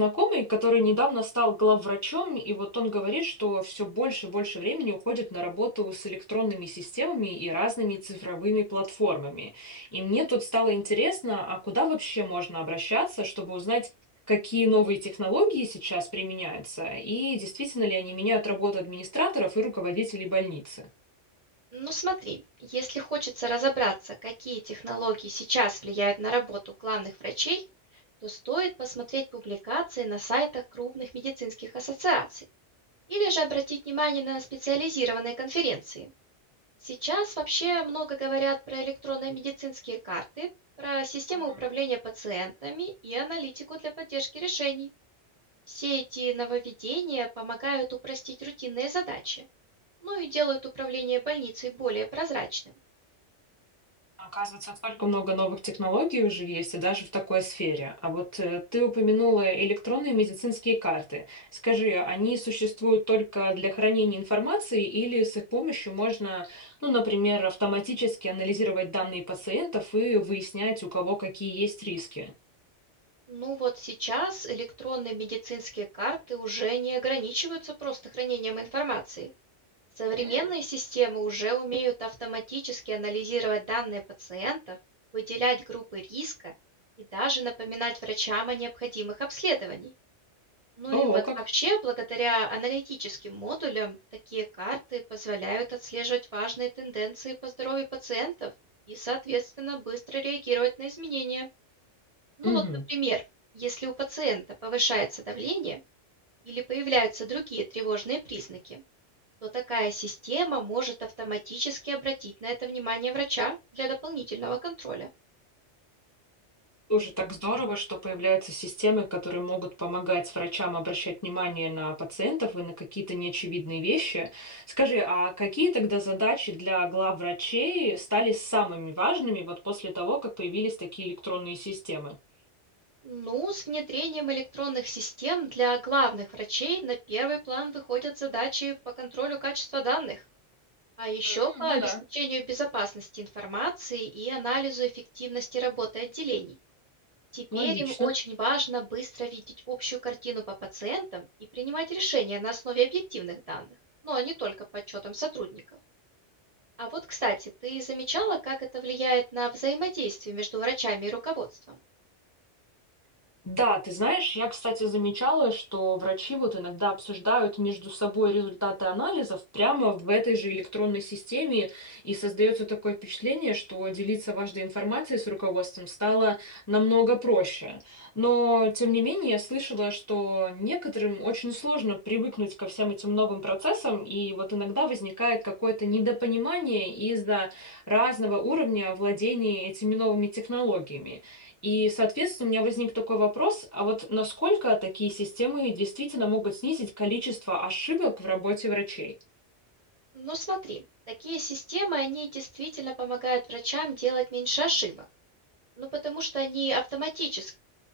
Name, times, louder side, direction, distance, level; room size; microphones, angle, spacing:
voice 1, 0.0-13.9 14.3-20.8 41.5-41.6 54.2-72.3 80.1-80.5 90.9-91.4 102.4-102.8 116.9-132.2 141.3-142.0 147.5-148.1 163.4-199.1, left 1 dB, 25° left, 0.4 m, -28 dB
voice 2, 21.7-27.6 28.2-32.4 33.1-36.1 36.8-40.5 40.8-44.9 45.7-49.4 50.0-52.6 73.3-79.3 80.0-84.8 85.1-86.5 87.1-89.9 90.8-91.2 91.5-94.0 94.3-98.5 98.9-101.5 102.4-102.6 102.9-103.2 103.5-105.8 106.5-108.8 109.5-115.1 133.0-140.2 141.0-146.6 147.3-150.4 150.7-151.2 151.5-153.6 154.0-154.5 154.9-155.6 156.8-161.8 200.1-200.8 201.2-205.0 205.8-207.5, right 3 dB, 45° right, 0.5 m, -30 dB
2.4 x 2.2 x 2.5 m
omnidirectional pair, 1.2 m